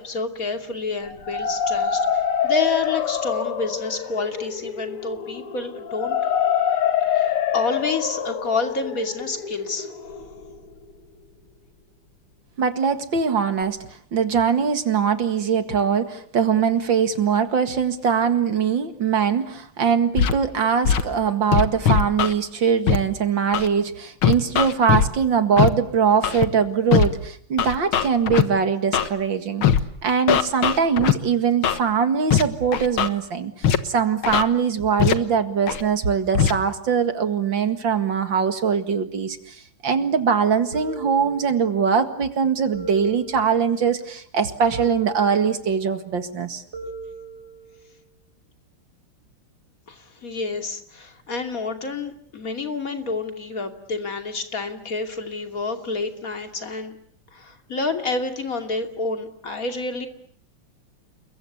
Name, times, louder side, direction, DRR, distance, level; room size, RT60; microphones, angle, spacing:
voice 1, 0.0-6.2 7.1-9.9 49.9-56.9 57.3-60.1, left 3 dB, 40° left, 6 dB, 3.1 m, -29 dB
sound 1, 1.1-10.9, left 8 dB, 90° left, 2.9 m, -26 dB
voice 2, 12.6-13.8 14.1-29.7 30.0-46.6, right 6 dB, 60° right, 9 dB, 2.6 m, -22 dB
Scratching (performance technique), 20.2-20.3 20.8-21.0 21.5-22.3 22.9-23.0 23.5-23.7 24.2-25.1 25.6-25.7 26.2-26.5 26.9-27.1 27.6-28.4 28.9-29.1 29.6-29.8 30.3-31.1 31.6-31.8 32.3-32.4 32.7-33.1 33.6-33.8 34.2-34.4 35.0-35.1 35.7-35.8 36.3-36.5, left 8 dB, 70° left, 2.2 m, -19 dB
sound 2, 40.7-41.9 42.7-43.9 44.7-45.9 46.7-47.9, right 3 dB, 30° right, 8.0 m, -38 dB
29.5 x 22.5 x 8.2 m, 0.62 s
omnidirectional pair, 2.4 m